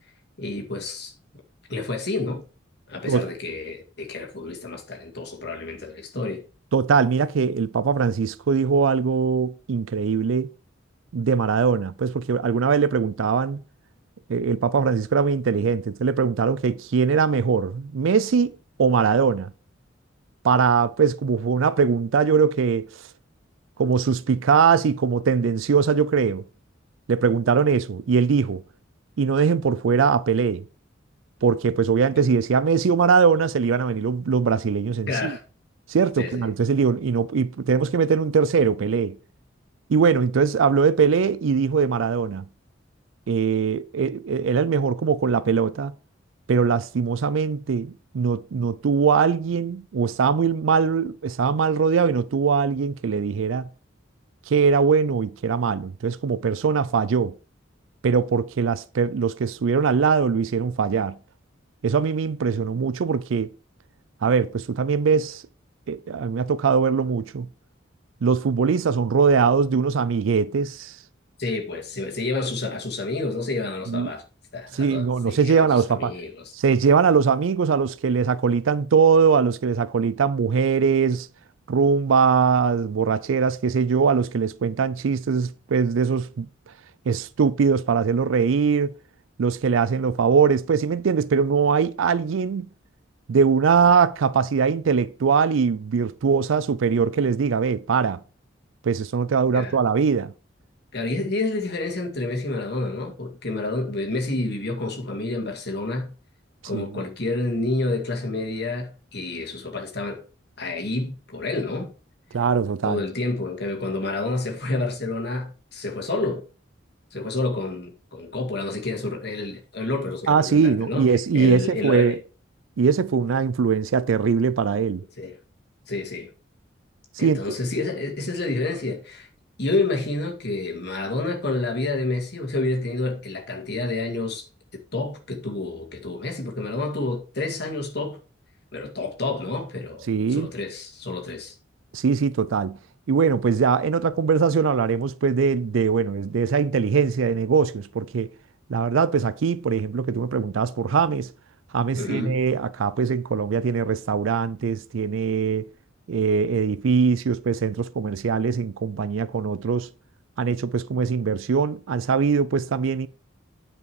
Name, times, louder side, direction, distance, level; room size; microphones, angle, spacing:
voice 1, 0.4-1.1 1.7-2.4 2.9-6.4 35.1-35.4 36.2-36.5 71.4-74.2 74.5-76.5 99.5-99.8 100.9-106.1 106.6-110.2 110.6-111.9 112.8-116.4 117.1-121.1 121.3-122.2 125.2-125.4 125.9-126.3 127.2-129.3 129.6-134.5 134.9-138.2 138.7-141.5 152.0-152.4, left 2 dB, 55° left, 2.2 m, -29 dB
voice 2, 6.7-10.5 11.1-13.6 14.3-18.5 18.8-19.5 20.4-22.9 23.8-26.4 27.1-28.6 29.2-30.6 31.4-35.4 35.9-39.2 39.9-42.4 43.3-45.9 46.5-53.7 54.5-57.3 58.0-61.1 61.8-63.5 64.2-65.4 65.9-67.5 68.2-71.0 73.9-74.1 74.7-76.2 76.5-81.3 81.7-86.5 87.1-89.0 89.4-92.7 93.3-98.2 98.8-100.3 106.7-107.0 112.3-113.0 120.3-122.2 122.8-125.0 127.2-127.4 140.1-140.5 141.9-142.8 143.1-148.3 148.7-151.3 151.7-155.7 156.1-159.9 160.4-163.1, right 6 dB, 90° right, 0.4 m, -21 dB
9.6 x 5.3 x 4.7 m
head